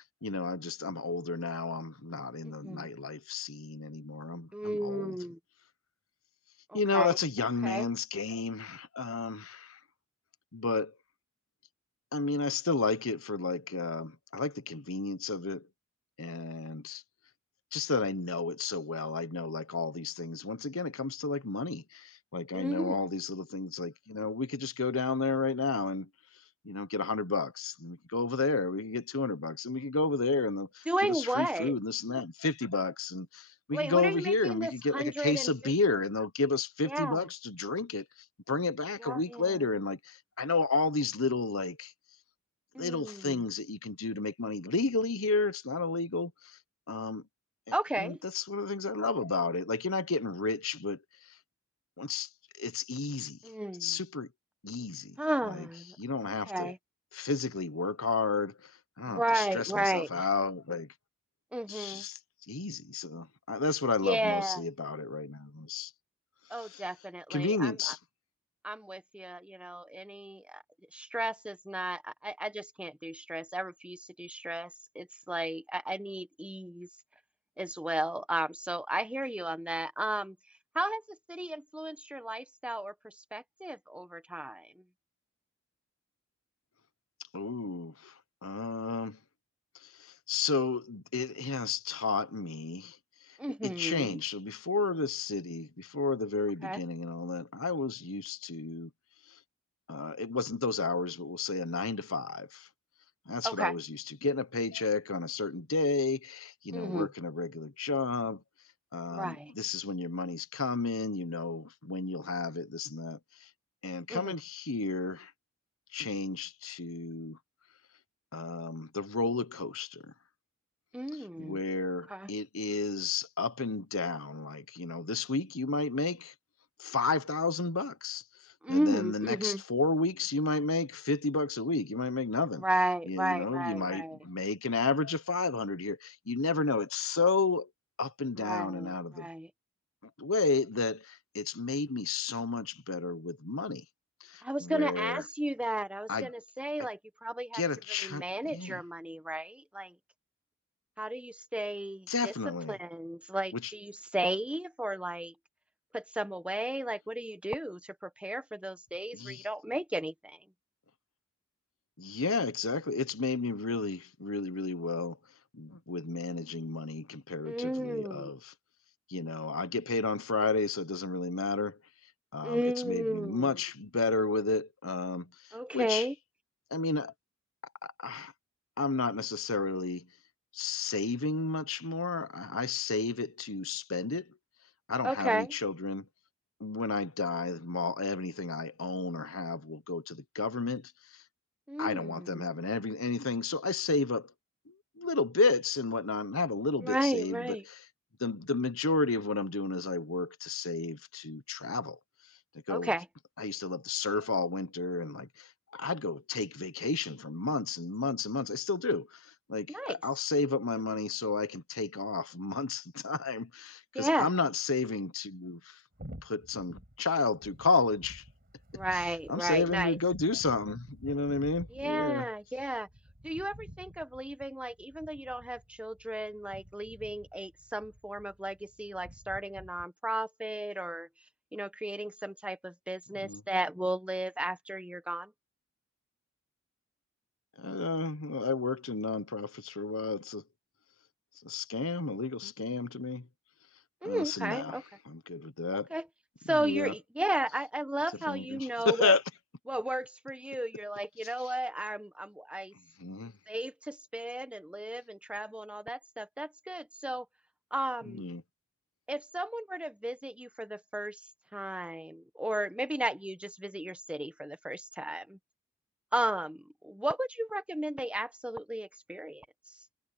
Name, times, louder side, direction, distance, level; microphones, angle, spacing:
voice 1, 0.2-5.1 6.7-9.8 10.5-10.9 12.1-15.6 16.2-17.0 17.7-26.1 26.6-38.0 38.5-41.9 42.8-46.3 46.9-47.2 48.0-51.0 52.0-52.3 52.6-53.4 53.8-54.3 54.6-55.1 55.4-55.7 56.0-56.7 57.1-58.7 59.0-60.9 61.7-62.2 62.5-65.9 66.7-66.8 67.3-68.0 87.3-88.1 88.4-89.2 90.3-93.0 93.6-98.9 99.9-102.7 103.3-108.4 108.9-113.2 113.8-115.3 115.9-117.4 118.3-120.0 121.4-126.3 126.8-128.2 128.7-132.6 133.1-137.7 138.0-139.3 140.2-143.8 144.3-145.2 146.1-146.3 147.5-148.8 152.1-152.8 153.5-153.7 159.1-159.4 162.0-165.2 165.5-168.4 169.1-171.8 172.3-175.3 175.7-176.0 176.7-177.1 178.0-178.3 178.8-180.1 180.5-184.3 184.9-186.1 186.6-190.9 191.8-194.3 194.7-197.6 198.2-202.0 202.7-202.9 203.4-205.5 205.7-209.2 209.5-215.7 216.2-218.2 219.3-222.2 233.2-233.4 237.6-240.4 241.4-243.2 244.0-244.8 245.1-245.9 246.6-246.9 248.3-249.2 253.0-253.3 258.1-258.4, left 4 dB, 80° left, 1.2 m, -32 dB
voice 2, 2.4-2.9 4.5-5.4 6.7-7.2 7.6-7.9 22.5-23.0 30.9-31.7 33.7-35.7 36.8-37.2 39.0-39.6 42.7-43.4 47.7-48.2 53.4-54.0 55.2-56.0 56.2-56.8 59.1-60.3 61.5-62.0 64.0-64.7 66.5-67.9 68.6-70.6 70.9-76.9 77.6-80.4 80.7-84.8 93.4-94.2 96.6-96.8 103.4-103.7 106.7-107.1 109.1-109.5 114.1-114.3 120.9-121.6 122.1-122.3 128.6-129.6 132.6-134.2 138.4-139.5 144.4-147.6 148.0-149.9 151.0-152.3 152.7-155.3 155.9-160.4 167.5-168.3 172.4-173.6 175.5-176.1 185.0-185.5 191.7-192.5 196.8-197.6 202.7-203.0 209.7-210.0 213.9-214.3 218.7-220.0 221.7-222.9 223.2-231.1 231.5-235.3 244.0-244.8 245.7-246.1 246.5-249.1 249.7-252.7 253.5-257.3 257.7-258.3 259.1-261.2 261.5-265.4 266.1-269.4, right 1 dB, 5° right, 1.2 m, -34 dB
sound 1, 215.9-229.8, equal, 45° right, 6.3 m, -51 dB
head